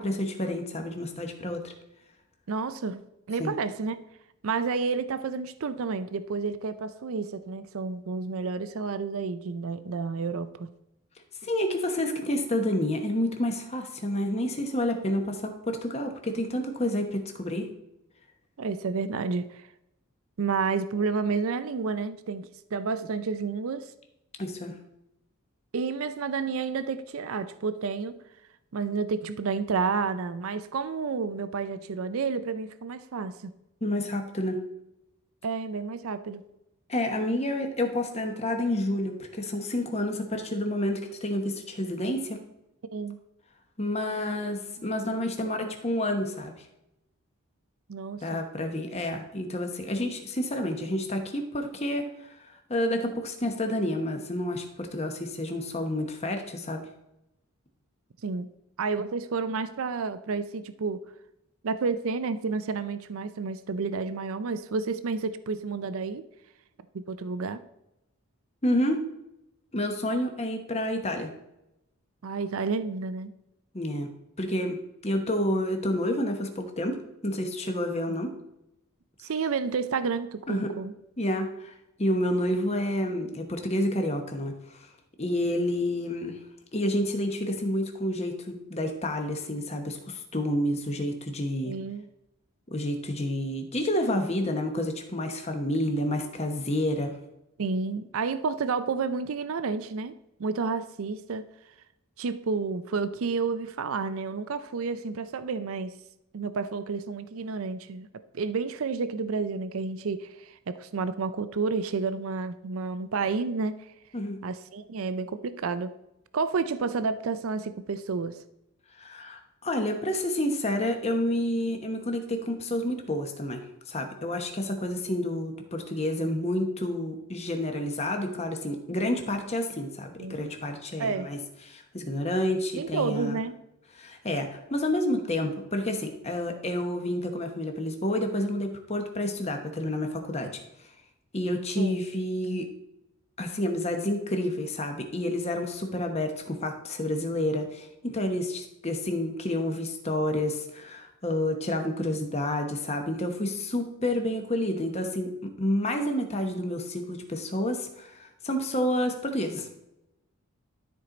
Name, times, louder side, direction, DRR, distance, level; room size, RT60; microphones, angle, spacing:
voice 1, 0.0-1.7 3.4-3.5 11.4-17.7 24.4-24.8 33.8-34.6 36.9-42.4 43.8-46.5 48.2-52.0 52.7-56.8 68.6-69.0 69.7-71.3 73.7-74.1 74.4-74.8 75.0-77.0 77.2-78.3 80.5-80.7 81.2-81.7 82.0-84.9 85.2-86.4 86.7-91.7 92.7-97.2 114.1-114.4 119.0-131.4 131.7-133.4 134.0-140.6 141.3-142.7 143.4-155.3 155.6-159.7, left 1 dB, 30° left, 5 dB, 1.0 m, -29 dB
voice 2, 2.5-3.0 3.3-4.0 4.4-10.7 18.6-19.7 20.4-23.9 25.7-28.2 28.7-33.5 35.4-36.4 42.9-43.2 47.9-48.4 58.2-58.5 58.8-61.0 61.6-66.3 66.9-67.6 72.2-73.3 78.1-78.2 79.2-80.9 91.6-92.1 97.6-101.5 102.2-106.0 106.3-108.1 108.3-113.8 114.4-115.9 116.3-118.4 130.2-130.4 131.0-131.3 132.8-133.5 141.8-142.0, right 4 dB, 70° right, 13 dB, 0.5 m, -30 dB
13.0 x 4.5 x 3.9 m, 0.87 s
head